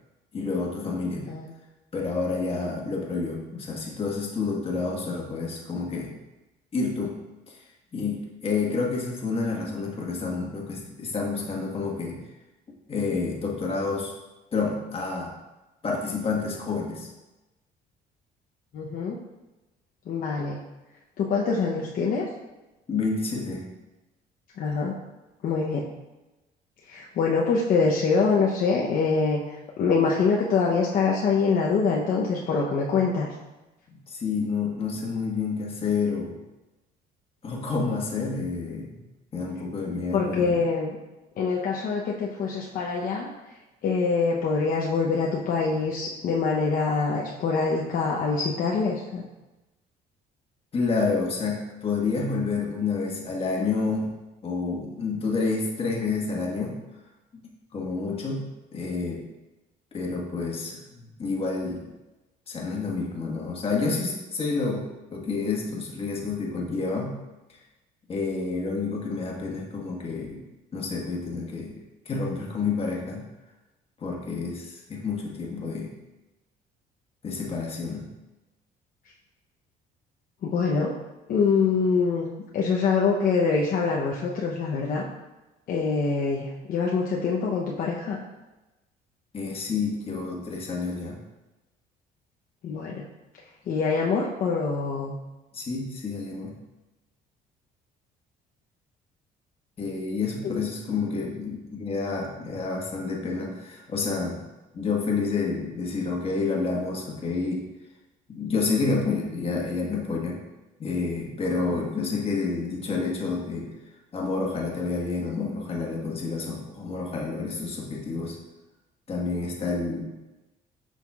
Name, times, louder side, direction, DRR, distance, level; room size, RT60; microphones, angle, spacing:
voice 1, 0.3-1.3 1.9-6.1 6.7-7.2 7.9-12.2 12.9-14.1 14.5-15.3 15.8-17.1 22.9-23.6 34.1-36.4 37.4-39.0 39.3-40.6 50.7-54.1 54.4-56.8 57.7-59.2 59.9-61.8 62.5-67.2 68.1-70.4 70.7-71.7 72.0-73.2 74.0-75.9 77.2-78.1 89.3-91.2 95.5-96.6 99.8-104.4 104.7-107.7 108.3-110.4 110.8-113.7 114.1-118.4 119.1-120.0, left 4 dB, 35° left, -1 dB, 1.4 m, -29 dB
voice 2, 18.7-19.2 20.1-20.6 21.2-22.3 24.6-25.0 25.4-25.8 26.9-33.3 40.1-41.0 41.4-43.3 43.8-49.2 80.4-81.0 81.3-85.1 85.7-88.2 92.6-93.0 93.7-95.2 100.4-100.6, left 4 dB, 55° left, -2 dB, 0.7 m, -25 dB
6.9 x 5.7 x 2.4 m, 1.0 s
cardioid pair, 110°, 17 cm